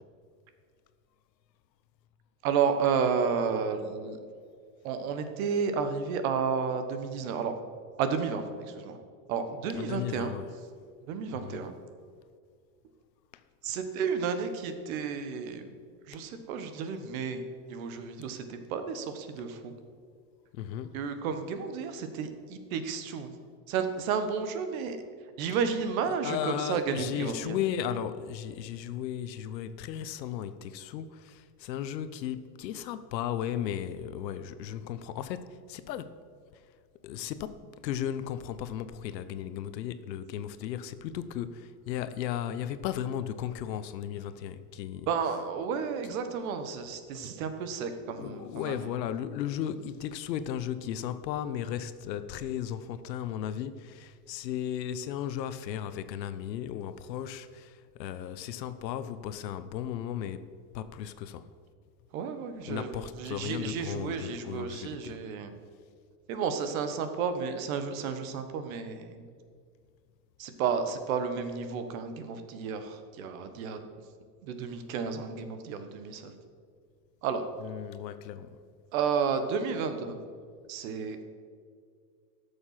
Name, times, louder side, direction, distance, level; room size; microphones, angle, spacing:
voice 1, 2.4-4.2 4.8-7.5 8.0-8.4 8.7-9.0 9.3-10.3 11.1-11.7 13.6-15.7 16.1-19.7 20.9-23.3 23.7-25.0 25.4-27.6 45.1-48.9 62.1-65.5 66.3-69.3 70.4-73.8 74.5-76.3 77.2-77.4 78.9-80.2 80.7-81.2, right 6 dB, 55° right, 1.4 m, -32 dB
voice 2, 9.7-10.5 11.3-11.7 13.3-13.4 20.5-21.0 26.1-36.1 36.5-36.6 37.0-45.4 47.1-47.3 47.9-61.5 62.7-65.2 77.6-78.7, left 10 dB, 85° left, 0.9 m, -35 dB
13.0 x 7.0 x 5.7 m
supercardioid pair, 160°, 49 cm